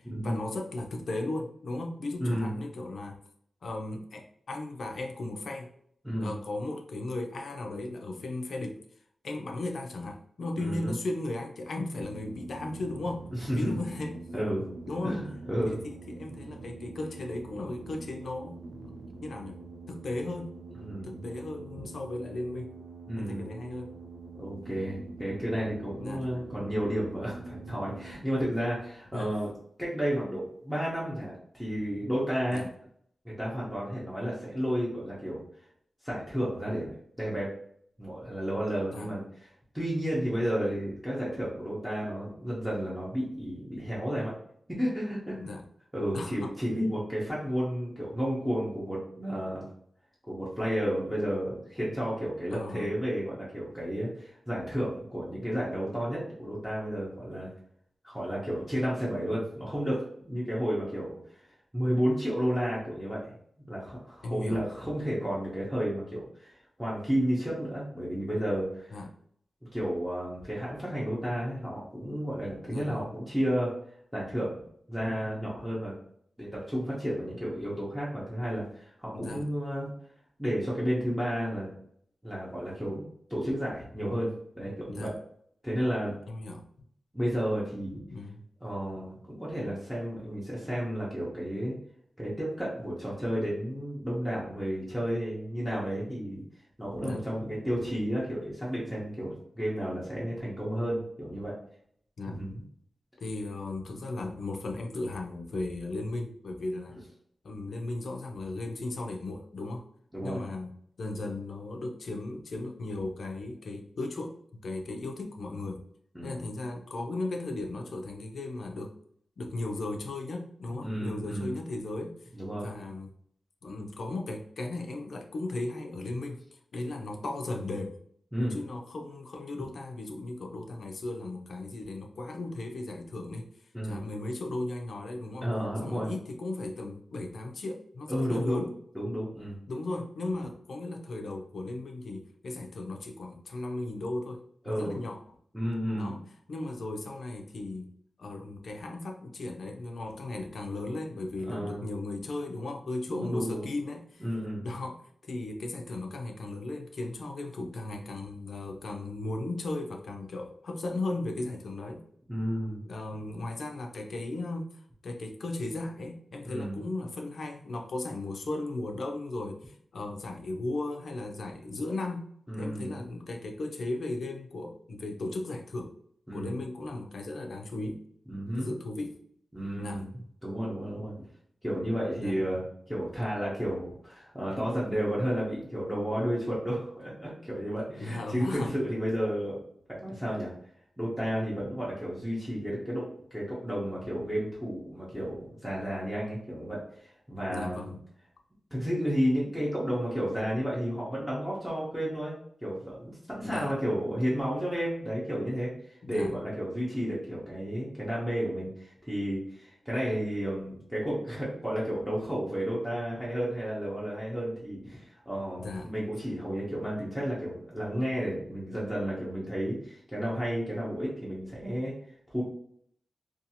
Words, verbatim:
và nó rất là thực tế luôn, đúng không? Ví dụ chẳng hạn Ừ. như kiểu là ờm, e- anh và em cùng một phe. Ừ. Ờ, có một cái người A nào đấy là ở phe phe địch, em bắn người ta chẳng hạn, nhưng mà tuy nhiên là Ừ. xuyên người anh thì anh phải là người bị đam chứ, đúng không? Ví dụ vậy. Ừ. Đúng không? thì, Ừ. thì thì em thấy là cái cái cơ chế đấy cũng là một cái cơ chế nó như nào nhỉ, thực tế hơn, Ừ. thực tế hơn so với lại liên minh. Ừ. Em thấy cái đấy hay hơn. Ok, cái cái này thì cũng Dạ. ờ, còn nhiều điểm mà phải nói, nhưng mà thực ra ờ, Dạ. cách đây khoảng độ ba năm chẳng hạn thì Dota ấy, Dạ. người ta hoàn toàn có thể nói là sẽ lôi gọi là kiểu giải thưởng ra để đè bẹp gọi là lô lờ, nhưng Dạ. mà tuy nhiên thì bây giờ thì các giải thưởng của Dota nó dần dần là nó bị bị héo rồi em ạ. Dạ. Ừ, chỉ chỉ vì một cái phát ngôn kiểu ngông cuồng của một ờ, của một player bây giờ khiến cho kiểu cái lợi Ờ. thế về gọi là kiểu cái giải thưởng của những cái giải đấu to nhất của Dota bây giờ gọi là gọi là kiểu chia năm xẻ bảy luôn, nó không được như cái hồi mà kiểu mười bốn triệu đô la kiểu như vậy, là kh- Em hầu như là hiểu. không thể còn được cái thời mà kiểu hoàng kim như trước nữa, bởi vì bây giờ Dạ. kiểu ờ, cái hãng phát hành Dota ấy, là họ cũng gọi là thứ nhất là Dạ. họ cũng chia giải thưởng ra nhỏ hơn và để tập trung phát triển vào những kiểu yếu tố khác, và thứ hai là họ Dạ. cũng ờ, để cho cái bên thứ ba là là gọi là kiểu tổ chức giải nhiều hơn, đấy kiểu như vậy. Dạ. Thế nên là Em hiểu. bây giờ thì Ừ. ờ, cũng có thể là xem mình sẽ xem là kiểu cái cái tiếp cận của trò chơi đến đông đảo người chơi như nào đấy, thì nó cũng là một Dạ. trong những cái tiêu chí á, kiểu để xác định xem kiểu game nào là sẽ thành công hơn kiểu như vậy. Ừ. Dạ. Thì ờ, thực ra là một phần em tự hào về Liên Minh, bởi vì là ừm, Liên Minh rõ ràng là game sinh sau đẻ muộn, đúng không? Đúng Nhưng rồi. mà dần dần nó được chiếm chiếm được nhiều cái cái ưa chuộng, cái cái yêu thích của mọi người. Nên là Ừ. thành ra có những cái thời điểm nó trở thành cái game mà được được nhiều giờ chơi nhất, đúng không? Ừ. Nhiều giờ chơi Ừ. nhất thế giới. Đúng rồi. Và ừm, có một cái cái này em lại cũng thấy hay ở Liên Minh, đấy là nó to dần đều, Ừ. chứ nó không không như Dota. Ví dụ như kiểu Dota ngày xưa là một cái gì đấy nó quá ưu thế về giải thưởng đi, chả Ừ. mười mấy triệu đô như anh nói đấy, đúng không? Ờ, đúng Xong rồi rồi. ít thì cũng phải tầm bảy tám triệu, nó Ừ, rất là đúng đúng lớn. đúng đúng. Ừ. Đúng rồi, nhưng mà có nghĩa là thời đầu của Liên Minh thì cái giải thưởng nó chỉ khoảng một trăm năm mươi nghìn đô thôi, nó rất là Ừ. nhỏ. Ừ. Ừ. Đó, nhưng mà rồi sau này thì ở cái hãng phát triển đấy nó nó càng ngày lại càng lớn lên, bởi vì là được Ờ, nhiều người chơi, đúng không, ưa đúng chuộng mua đúng đúng. skin đấy. Ừ. Ừ. Đó, thì cái giải thưởng nó càng ngày càng lớn lên, khiến cho game thủ càng ngày càng ờ, càng muốn chơi và càng kiểu hấp dẫn hơn về cái giải thưởng đấy. Ừ. Ờ, ngoài ra là cái cái ờ, cái cái cơ chế giải ấy, em thấy là Ừ. cũng là phân hay, nó có giải mùa xuân, mùa đông, rồi ờ, giải vua hay là giải giữa năm. Thì em thấy Ừ. là cái cái cơ chế về game của về tổ chức giải thưởng của Ừ. Liên minh cũng là một cái rất là đáng chú ý, thực Ừ. sự thú vị. Dạ. Ừm, đúng rồi đúng rồi đúng rồi, kiểu như vậy thì Dạ. ờ, kiểu thà là kiểu ờ, to dần đều còn hơn là bị kiểu đầu voi đuôi chuột đâu. Kiểu như vậy. Dạ Chứ thực vâng. sự thì bây giờ phải nói sao nhỉ, Dota thì vẫn gọi là kiểu duy trì cái cái độ cái cộng đồng mà kiểu game thủ mà kiểu già già như anh ấy kiểu như vậy. Dạ Và vâng. thực sự thì những cái cộng đồng mà kiểu già như vậy thì họ vẫn đóng góp cho game thôi, kiểu vẫn sẵn sàng là Dạ. kiểu hiến máu cho game đấy kiểu như thế, để Dạ. gọi là kiểu duy trì được kiểu cái cái đam mê của mình. Thì cái này thì ừm, cái cuộc gọi là kiểu đấu khẩu về Dota hay hơn hay là lờ o lờ hay hơn thì ờ, Dạ. mình cũng chỉ hầu như kiểu mang tính chất là kiểu lắng nghe, để mình dần dần là kiểu mình thấy cái nào hay cái nào bổ ích thì mình sẽ thu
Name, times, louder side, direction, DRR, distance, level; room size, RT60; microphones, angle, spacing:
voice 1, 0.2-3.2 3.6-5.7 6.2-8.8 9.2-13.2 13.5-14.2 14.9-15.2 15.7-15.8 16.1-18.6 19.2-19.6 19.9-20.5 21.0-22.8 23.2-23.9 26.0-26.3 29.1-29.3 32.5-32.7 38.9-39.1 45.4-45.6 46.1-46.5 52.5-52.9 64.2-64.6 68.9-69.1 72.6-73.0 79.1-79.4 84.9-85.1 86.3-86.7 88.1-88.4 97.0-97.3 102.2-102.4 103.2-107.0 107.4-109.8 110.2-115.8 116.2-118.9 119.4-122.2 122.6-123.1 123.6-127.9 128.5-133.4 133.8-135.5 135.8-138.7 139.7-145.2 145.9-146.2 146.5-147.9 148.2-154.3 154.6-155.0 155.3-162.0 162.9-172.3 172.6-175.9 176.3-178.0 178.6-179.2 179.8-180.0 182.2-182.4 188.0-188.7 197.5-198.0 203.4-203.7 206.0-206.3 215.6-215.9, left 2 dB, 75° left, 4 dB, 0.4 m, -36 dB
voice 2, 2.2-2.6 6.0-6.3 10.6-10.9 13.3-13.7 14.3-14.6 15.0-15.8 20.8-21.3 23.1-23.5 24.4-29.5 29.8-32.6 33.2-35.4 36.0-36.9 37.2-37.5 38.0-39.2 39.7-44.3 44.7-45.4 45.9-49.7 50.3-57.5 58.0-61.2 61.7-63.3 63.7-69.0 69.7-73.7 74.1-74.6 74.9-75.9 76.4-79.9 80.4-81.7 82.2-84.3 84.6-85.1 85.6-86.1 87.1-88.0 88.6-91.7 92.2-96.4 96.8-101.5 102.2-102.6 110.1-110.4 116.1-116.4 120.8-121.5 122.3-122.7 128.3-128.6 133.7-134.0 135.4-136.1 138.1-138.6 138.9-139.6 144.7-145.0 145.5-146.1 151.5-151.8 153.1-153.7 154.2-154.6 162.3-162.8 166.4-166.8 172.5-173.0 176.3-176.5 178.3-178.7 179.5-181.1 181.6-189.6 189.9-190.5 191.0-198.0 198.7-202.4 202.6-205.7 206.1-221.9 222.3-222.4, equal, 5° right, -7 dB, 0.6 m, -32 dB
sound 1, 12.0-28.1, right 3 dB, 90° right, 0.4 m, -45 dB
2.6 x 2.3 x 2.7 m, 0.65 s
wide cardioid pair, 160°, 0 cm